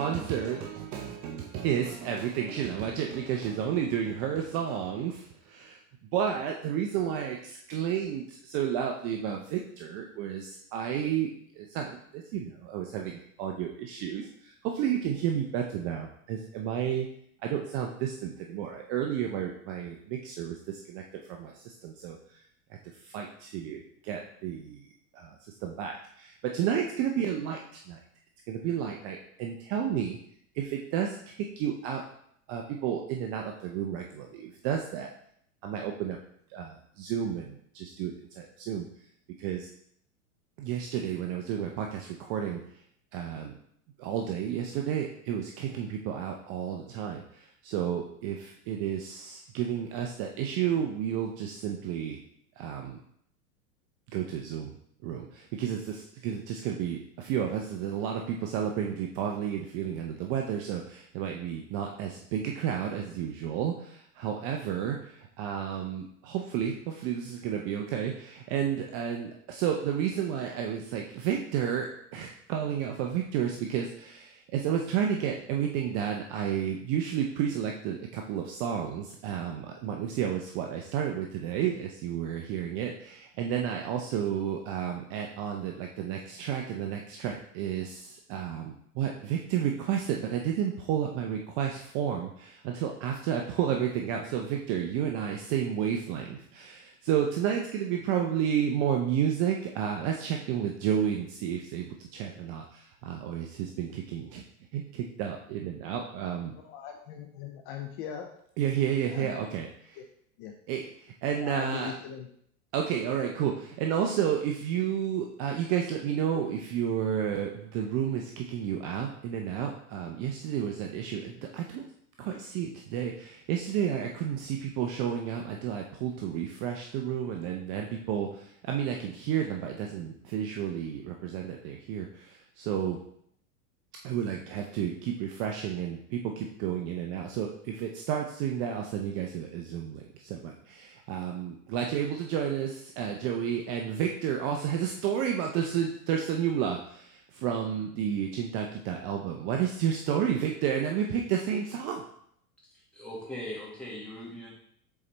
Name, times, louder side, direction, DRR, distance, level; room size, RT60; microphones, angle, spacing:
voice 1, 0.0-5.8 6.1-11.3 11.6-17.1 17.4-21.0 21.3-22.4 23.0-24.8 25.1-25.4 25.6-28.0 28.5-30.2 30.5-32.0 32.5-35.1 35.6-36.2 36.5-38.9 39.4-39.7 40.6-42.6 43.1-43.5 44.0-52.2 52.6-53.0 54.1-54.7 55.0-104.4 104.7-106.5 108.6-110.0 110.7-111.9 112.7-121.8 122.2-133.0 134.0-152.0, right 9 dB, 35° right, 2 dB, 0.5 m, -31 dB
voice 2, 106.6-108.3 109.1-109.3 110.0-110.1 110.4-110.5 111.4-112.3, left 8 dB, 40° left, 4 dB, 0.6 m, -39 dB
voice 3, 152.7-154.5, equal, 5° left, -5 dB, 1.9 m, -40 dB
7.0 x 4.1 x 3.3 m, 0.69 s
hypercardioid pair, 125°, 45 cm